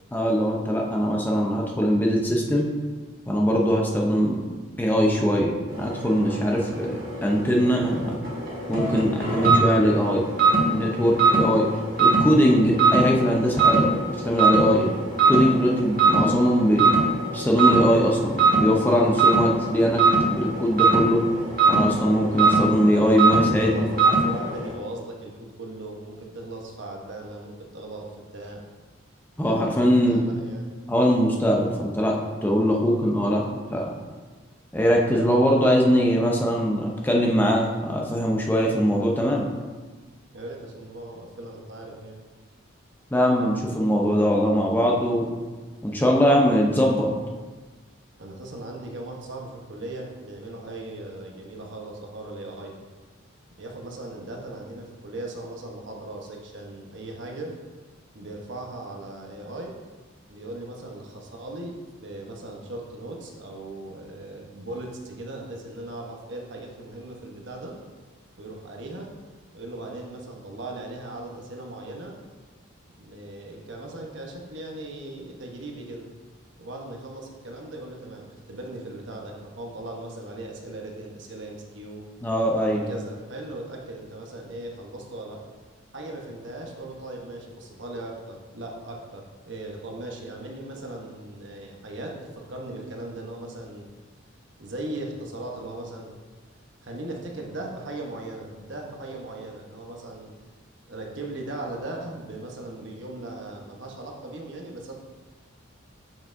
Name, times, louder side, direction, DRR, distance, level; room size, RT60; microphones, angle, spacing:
voice 1, 0.1-2.7 3.3-4.4 4.8-8.2 8.7-10.2 10.7-11.7 12.0-14.9 15.3-16.9 17.3-21.2 21.7-23.9 29.4-30.2 30.9-33.9 34.7-39.5 43.1-45.3 45.8-47.1 82.2-82.8, equal, 10° left, -1 dB, 0.6 m, -21 dB
sound 1, 5.7-24.7, right 3 dB, 45° right, 1.5 m, -22 dB
voice 2, 14.6-15.0 23.3-25.3 25.6-28.6 30.0-30.7 40.3-42.2 48.2-52.8 53.6-57.5 58.1-59.8 60.3-67.7 68.4-69.1 69.5-72.2 73.0-76.0 76.6-82.0 82.6-85.4 85.9-93.9 94.6-96.1 96.8-100.3 100.9-104.9, right 2 dB, 65° right, 0 dB, 1.0 m, -38 dB
7.1 x 5.9 x 2.6 m, 1.3 s
head